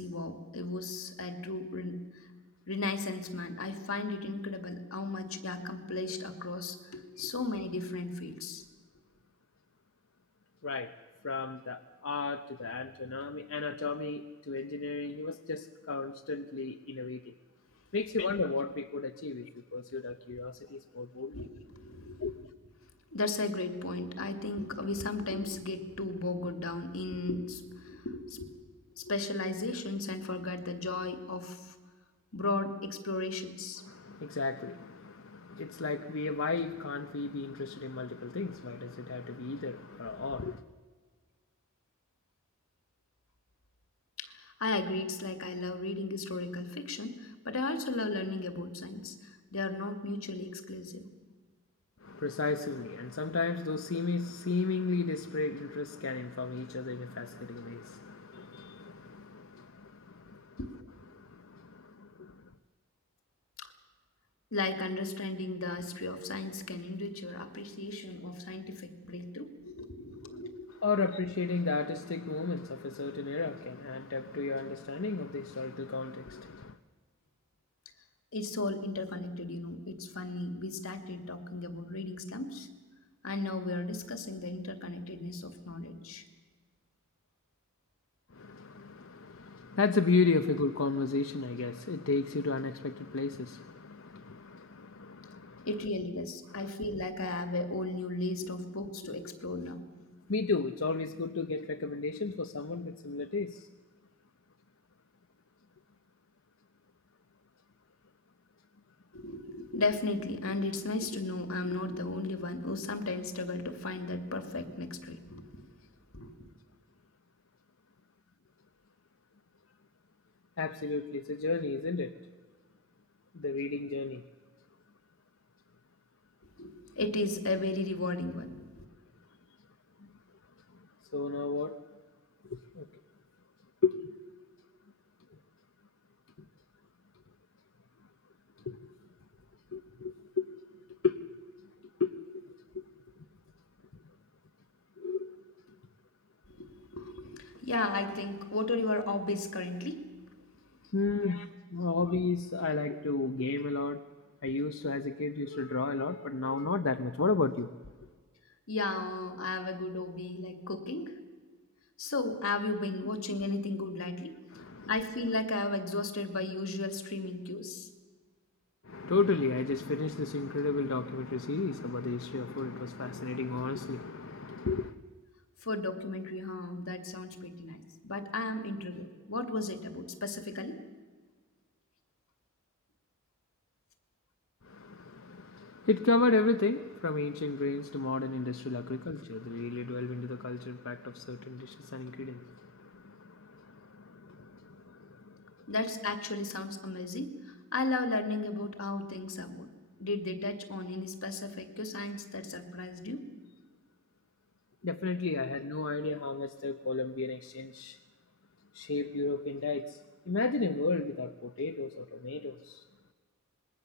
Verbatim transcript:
Wow, it was a true ren- renaissance man. I find it incredible how much he accomplished across so many different fields. Right, from the art to the anatomy, anatomy to engineering, he was just constantly innovating. Makes you wonder what we could achieve if we pursued our curiosities more boldly. That's a great point. I think we sometimes get too bogged down in s- s- specializations and forget the joy of broad explorations. Exactly. It's like we why can't we be interested in multiple things? Why does it have to be either or all? I agree, it's like I love reading historical fiction, but I also love learning about science. They are not mutually exclusive. Precisely, and sometimes those seeming, seemingly disparate interests can inform each other in fascinating ways. Like understanding the history of science can enrich your appreciation of scientific breakthrough. Or appreciating the artistic moments of a certain era can add depth to your understanding of the historical context. It's all interconnected, you know. It's funny, we started talking about reading slumps, and now we are discussing the interconnectedness of knowledge. That's the beauty of a good conversation, I guess. It takes you to unexpected places. It really does. I feel like I have a whole new list of books to explore now. Me too. It's always good to get recommendations for someone with similar tastes. Definitely, and it's nice to know I'm not the only one who sometimes struggle to find that perfect next read. Absolutely. It's a journey, isn't it? The reading journey. It is a very rewarding one. So now what? Okay. Yeah, I think. What are your hobbies currently? Hmm. Hobbies. I like to game a lot. I used to, as a kid, used to draw a lot, but now not that much. What about you? Yeah, I have a good hobby like cooking. So, have you been watching anything good lately? I feel like I have exhausted by usual streaming cues. Totally. I just finished this incredible documentary series about the history of food. It was fascinating, honestly. For documentary, huh? That sounds pretty nice. But I am intrigued. What was it about specifically? It covered everything from ancient grains to modern industrial agriculture. They really delved into the cultural impact of certain dishes and ingredients. That actually sounds amazing. I love learning about how things are born. Did they touch on any specific cuisines that surprised you? Definitely, I had no idea how much the Columbian exchange shaped European diets. Imagine a world without potatoes or tomatoes.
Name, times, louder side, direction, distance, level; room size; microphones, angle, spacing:
voice 1, 0.0-2.0 2.7-8.6 21.3-22.5 23.1-28.5 28.9-31.7 32.3-33.8 44.2-51.0 60.6-60.7 63.6-63.7 64.5-70.7 78.3-82.7 83.2-86.2 95.7-99.8 109.1-115.7 116.1-116.3 126.6-128.8 146.5-150.0 151.2-151.4 158.7-161.2 162.0-164.4 164.8-167.9 175.6-180.8 195.7-199.7 200.0-203.3, left 2 dB, 90° left, 2.4 m, -35 dB
voice 2, 10.6-10.9 11.2-17.3 17.9-21.5 22.2-22.3 33.8-40.6 52.0-60.6 61.1-62.5 70.8-76.8 88.3-95.7 96.5-96.7 100.3-103.7 120.6-122.1 123.3-124.2 130.0-130.1 131.1-131.8 132.4-132.9 133.8-134.1 138.6-138.8 139.7-140.5 141.0-141.2 142.0-142.4 142.7-142.8 145.0-145.3 150.9-151.4 151.7-154.0 154.4-157.7 164.5-164.9 168.8-174.9 184.6-195.7 204.8-208.0 208.7-212.8, left 3 dB, 70° left, 0.8 m, -33 dB
26.5 x 21.0 x 7.0 m
head